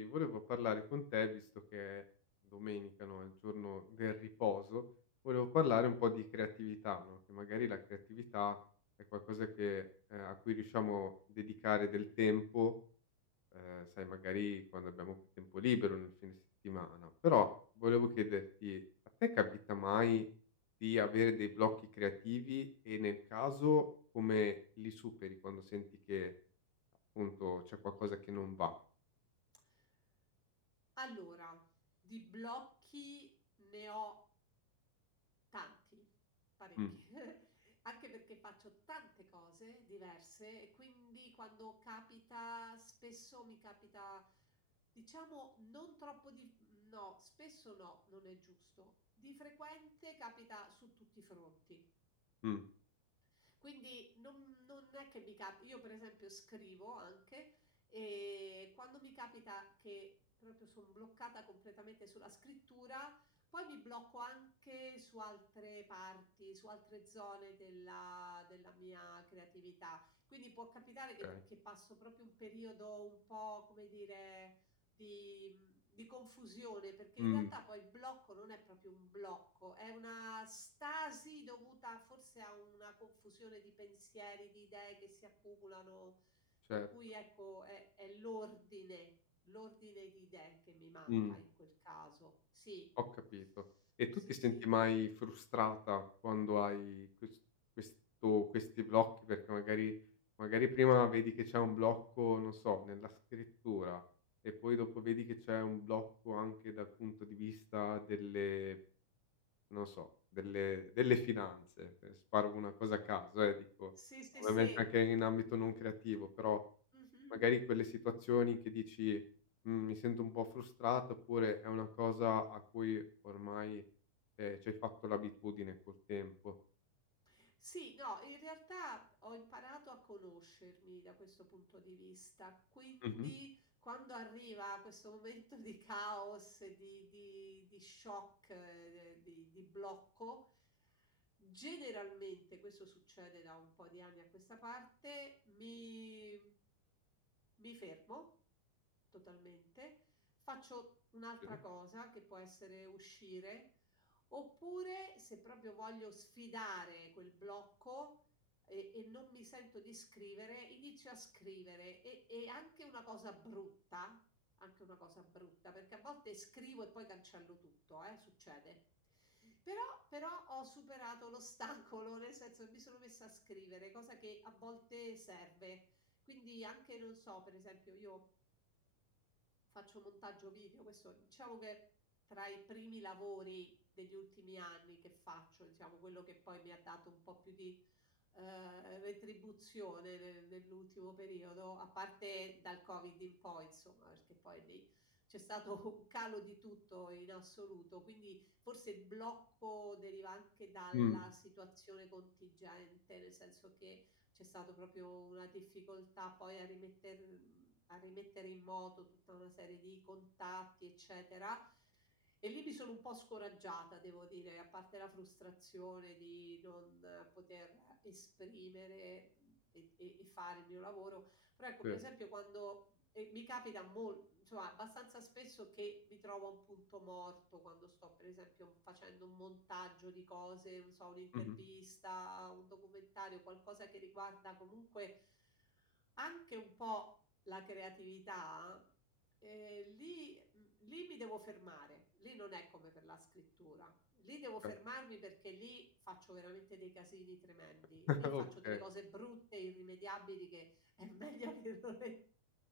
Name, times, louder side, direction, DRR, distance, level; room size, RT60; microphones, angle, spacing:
voice 1, 0.0-1.4 1.7-2.0 2.5-4.8 5.3-8.6 9.1-9.9 10.1-12.7 13.5-16.3 16.6-17.5 17.8-18.8 19.2-20.3 20.8-21.7 22.0-23.9 24.2-26.3 27.2-28.7 36.8-36.9 52.4-52.6 71.2-71.4 77.2-77.5 86.7-86.9 91.1-91.4 93.3-93.5 94.0-97.1 97.8-97.9 98.2-99.9 100.4-104.0 104.4-108.8 109.7-110.1 110.3-113.9 114.4-116.6 117.3-119.2 119.7-121.0 121.3-123.8 124.4-124.7 125.0-125.7 126.1-126.5 133.0-133.3 200.9-201.2 221.8-222.0 231.3-231.6 248.1-248.8, left 8 dB, 75° left, 10 dB, 2.5 m, -37 dB
voice 2, 31.0-31.6 32.0-33.3 33.6-34.2 35.5-36.1 36.6-44.3 44.9-48.9 49.2-51.8 53.4-57.5 57.9-60.1 60.4-63.2 63.5-74.5 74.9-86.1 86.7-89.1 89.4-92.9 94.3-94.7 114.0-114.8 116.9-117.4 127.3-140.4 141.4-146.5 147.6-148.3 149.1-149.9 150.5-153.7 154.0-158.2 158.7-164.2 164.6-168.8 169.1-175.8 176.3-178.2 179.7-181.8 182.3-183.7 184.0-187.7 188.3-212.1 212.4-222.8 223.1-235.4 236.2-237.1 237.5-238.9 239.4-252.1, equal, ahead, 3 dB, 3.1 m, -52 dB
12.5 x 7.9 x 8.0 m, 0.42 s
omnidirectional pair, 3.7 m